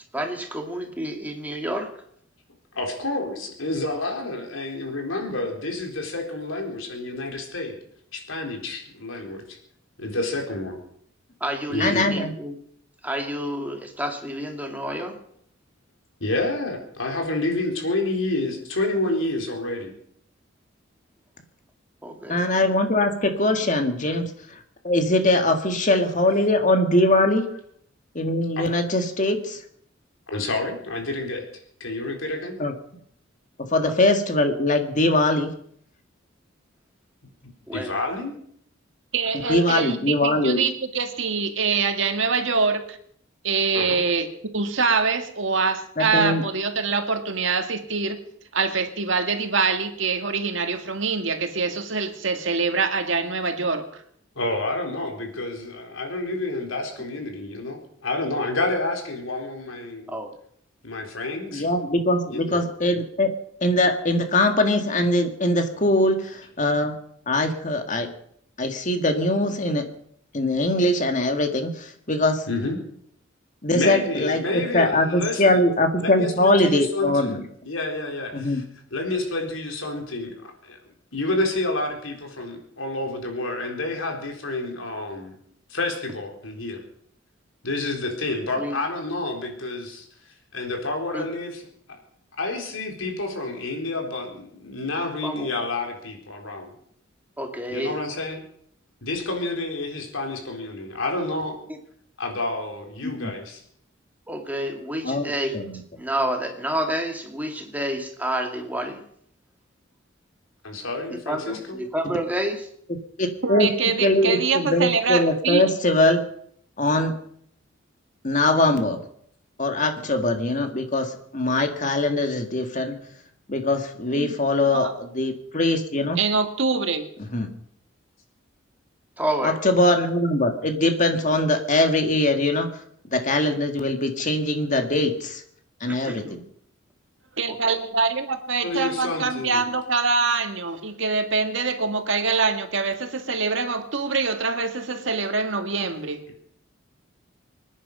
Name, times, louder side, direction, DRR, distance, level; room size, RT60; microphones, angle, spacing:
voice 1, 0.1-1.9 11.4-12.5 13.0-15.2 22.0-22.4 33.8-33.9 37.7-37.9 60.1-60.3 88.5-88.8 91.1-91.2 95.2-95.6 97.4-98.0 104.3-105.6 106.0-109.0 111.3-112.7 129.2-129.6 135.9-136.4 137.5-137.8, equal, 10° right, 3 dB, 2.3 m, -29 dB
voice 2, 2.7-7.8 8.1-9.6 10.0-10.8 11.7-12.0 16.2-19.9 30.3-31.5 31.8-32.6 37.4-38.3 39.4-39.5 43.7-44.0 54.4-60.1 60.8-61.7 62.3-62.6 72.5-72.8 73.7-75.6 76.0-78.6 78.9-80.4 80.6-80.8 81.1-85.4 85.7-86.8 87.6-90.1 90.5-91.6 91.9-92.0 92.4-96.7 97.7-98.4 99.0-101.6 102.2-103.6 110.6-111.8 138.6-139.7, left 2 dB, 85° left, 2 dB, 4.0 m, -29 dB
voice 3, 11.8-12.3 22.3-24.3 24.8-27.5 28.2-29.6 32.6-32.7 33.7-35.5 39.5-40.6 46.0-46.4 61.5-63.3 63.6-67.0 67.3-68.1 68.6-69.9 70.3-72.4 73.6-77.4 78.3-78.6 103.0-103.3 105.0-105.7 113.2-113.7 114.0-116.2 116.8-117.1 118.2-119.0 119.6-123.0 123.5-126.2 127.3-127.5 129.4-132.7 133.1-135.4 135.8-136.4, left 1 dB, 40° left, 6 dB, 1.9 m, -22 dB
voice 4, 39.1-43.0 43.4-44.3 44.5-48.2 48.5-53.9 113.4-115.6 124.1-124.4 124.7-124.9 126.2-127.0 137.4-146.3, right 4 dB, 70° right, 6 dB, 1.8 m, -24 dB
25.0 x 10.0 x 5.6 m, 0.66 s
head